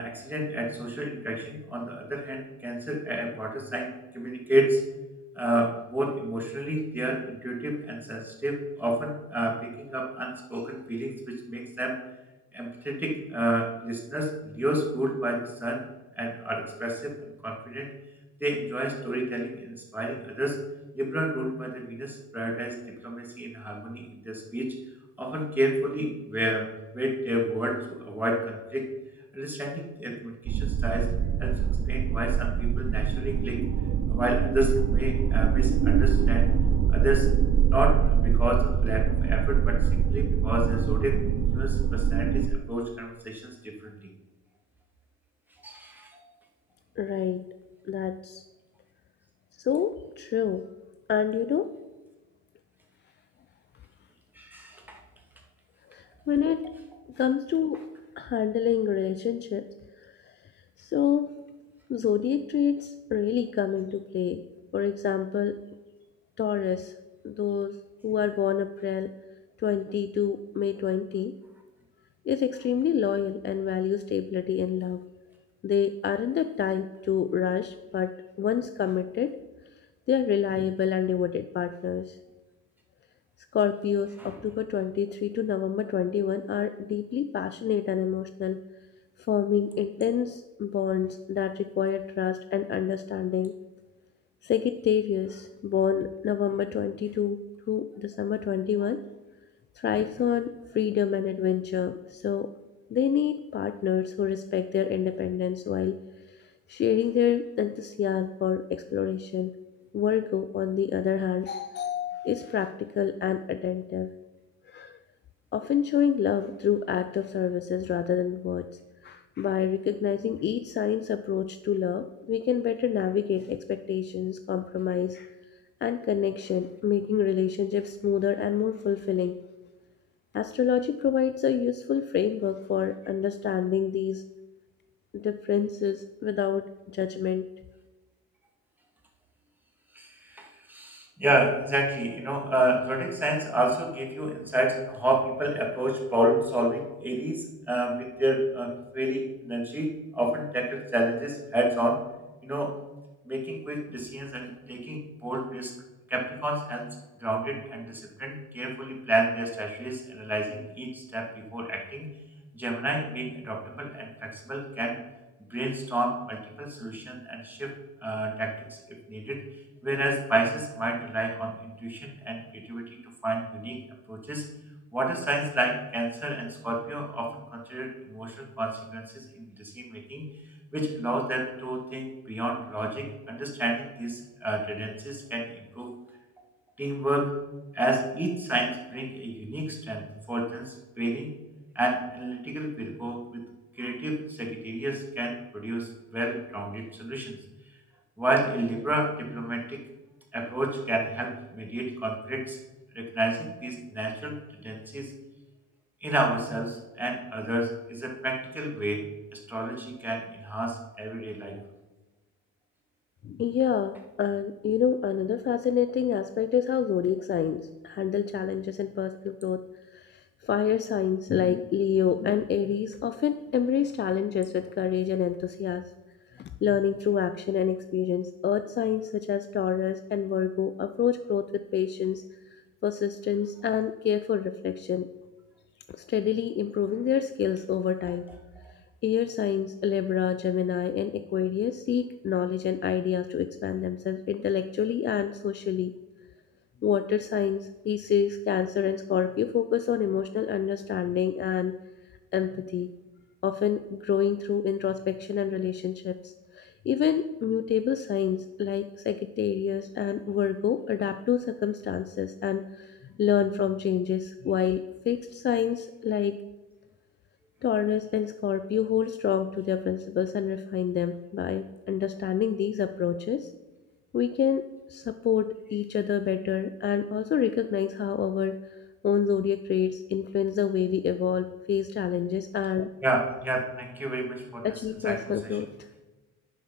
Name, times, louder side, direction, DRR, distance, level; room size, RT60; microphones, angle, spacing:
voice 1, 0.0-4.8 5.4-12.0 12.5-15.9 16.2-17.2 17.4-17.9 18.4-20.6 20.9-24.8 25.2-28.8 29.3-31.1 31.4-33.6 34.1-36.5 36.9-37.3 37.7-44.0 45.6-46.2 54.3-55.0 84.2-84.3 139.9-152.0 152.4-152.7 153.3-155.7 156.1-156.9 157.2-162.1 162.5-165.0 165.4-167.7 168.0-169.4 169.8-172.9 173.2-173.8 174.1-174.5 174.9-180.3 180.7-185.9 186.8-187.3 187.7-191.4 191.7-193.4 193.8-197.4 198.2-199.8 200.3-202.6 202.9-205.1 206.0-209.0 209.3-211.6 283.0-284.7 285.0-285.6, right 1 dB, 5° right, 0 dB, 2.3 m, -30 dB
sound 1, 30.5-42.5, right 8 dB, 45° right, 0.6 m, -23 dB
voice 2, 47.0-47.4 47.8-48.4 49.6-50.6 51.1-51.7 55.9-56.7 57.2-57.8 58.2-59.7 60.0-60.5 60.8-61.4 61.9-64.4 64.7-65.6 66.4-66.9 67.2-67.8 68.0-69.1 69.6-71.3 72.3-75.0 75.6-79.3 80.1-82.2 83.5-88.6 89.2-93.5 94.4-99.0 99.7-102.5 102.9-106.0 106.3-109.5 109.9-114.1 114.7-115.0 115.5-129.4 130.3-134.2 135.1-137.5 213.2-219.6 219.9-225.9 226.3-232.2 232.5-235.1 235.9-238.2 239.0-245.9 246.8-251.8 252.3-252.9 253.4-266.4 267.6-273.5 274.1-274.6 274.9-282.9 284.6-285.9, left 9 dB, 35° left, 11 dB, 0.4 m, -27 dB
11.0 x 5.6 x 5.6 m, 1.1 s
cardioid pair, 95°, 31 cm